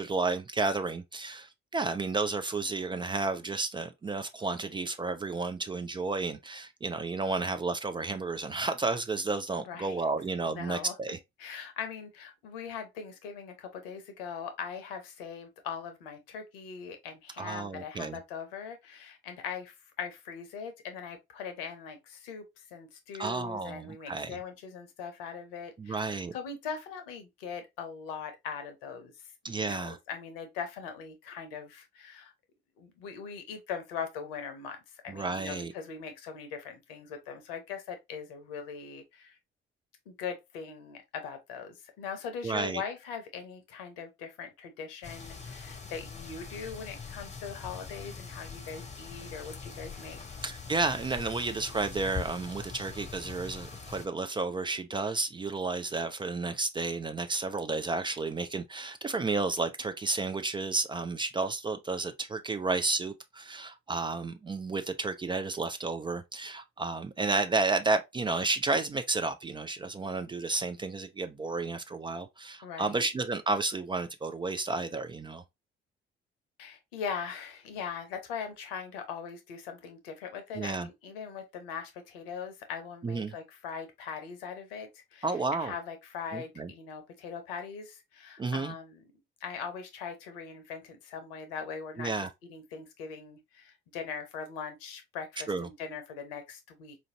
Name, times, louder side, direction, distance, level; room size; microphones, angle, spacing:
voice 1, 0.0-11.2 17.4-18.2 23.2-24.4 25.8-26.4 29.4-30.0 35.1-35.7 42.4-42.8 50.4-75.4 80.5-80.9 83.0-83.4 85.2-85.7 86.3-86.7 88.4-88.7 92.0-92.3 95.5-95.7, right 3 dB, 15° right, 0.4 m, -32 dB
voice 2, 9.6-10.0 10.4-11.0 11.4-32.3 32.8-39.4 40.1-50.2 72.6-73.0 76.6-89.0 89.4-97.0, left 6 dB, 70° left, 0.7 m, -41 dB
sound 1, 45.0-54.1, left 5 dB, 25° left, 0.8 m, -43 dB
4.2 x 2.5 x 2.7 m
figure-of-eight pair, 45°, 29 cm